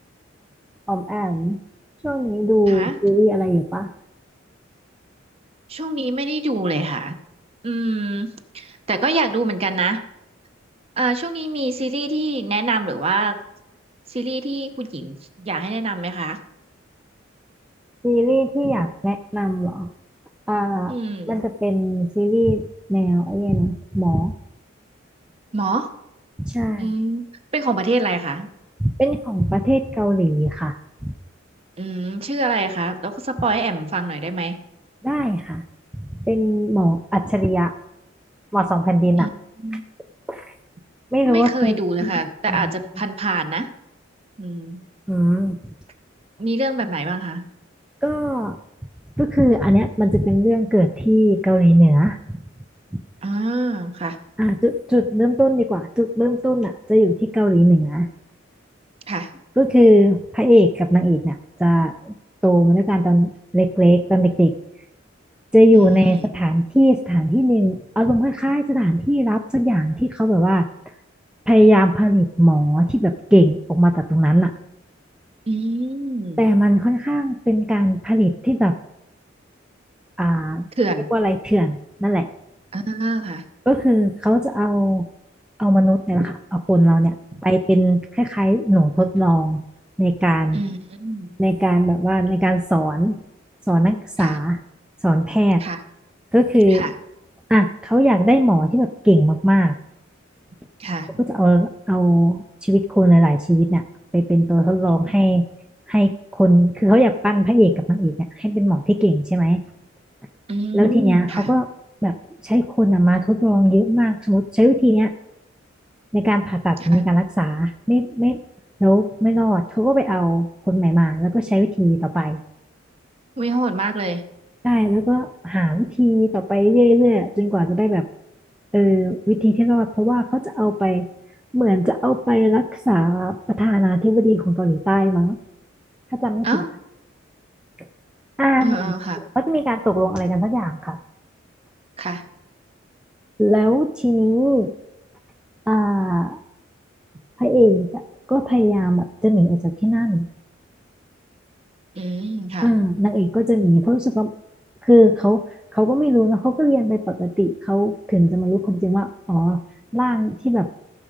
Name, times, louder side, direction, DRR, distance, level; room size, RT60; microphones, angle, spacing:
voice 1, 0.9-1.6 2.0-3.9 18.0-19.9 20.5-21.0 21.3-22.6 22.9-24.3 26.4-26.9 28.8-30.8 31.0-31.1 35.0-35.6 36.0-37.7 38.5-39.3 40.3-40.4 41.1-42.1 42.5-42.7 45.1-45.6 48.0-48.6 49.2-52.4 54.4-58.1 59.6-62.1 62.4-64.5 65.5-70.6 71.5-74.5 76.4-78.8 80.2-80.7 81.1-82.3 83.7-85.1 85.6-86.3 86.7-87.2 87.4-89.6 90.0-90.6 91.4-93.2 93.7-94.6 95.0-95.6 96.3-96.8 97.5-99.7 101.2-103.8 104.1-105.5 105.9-109.6 110.7-111.7 112.0-112.2 112.4-115.1 116.1-118.4 118.8-122.4 124.6-128.0 128.7-131.1 131.5-135.4 136.1-136.6 138.4-138.9 139.4-141.0 143.4-144.7 145.7-146.4 147.4-148.0 148.3-150.3 152.6-154.3 154.8-155.4 155.7-159.6 159.9-160.7, equal, 5° right, 5 dB, 0.3 m, -18 dB
voice 2, 5.7-7.2 7.6-10.0 11.0-13.4 14.1-16.4 18.6-18.7 20.9-21.4 25.5-25.9 26.8-27.3 27.5-28.5 31.8-34.6 39.2-39.3 39.6-39.8 41.2-43.7 44.4-44.8 46.4-47.4 53.2-54.2 59.1-59.3 65.7-66.3 75.5-76.4 80.8-81.1 82.7-83.4 86.1-86.3 90.5-91.3 94.2-94.4 95.6-95.8 96.7-96.9 100.8-101.1 105.0-105.1 110.5-111.5 116.8-117.0 123.4-124.2 136.4-136.7 138.6-139.2 142.0-142.2 152.0-152.7, right 2 dB, 30° right, 9 dB, 0.7 m, -25 dB
14.5 x 6.2 x 5.1 m, 0.86 s
head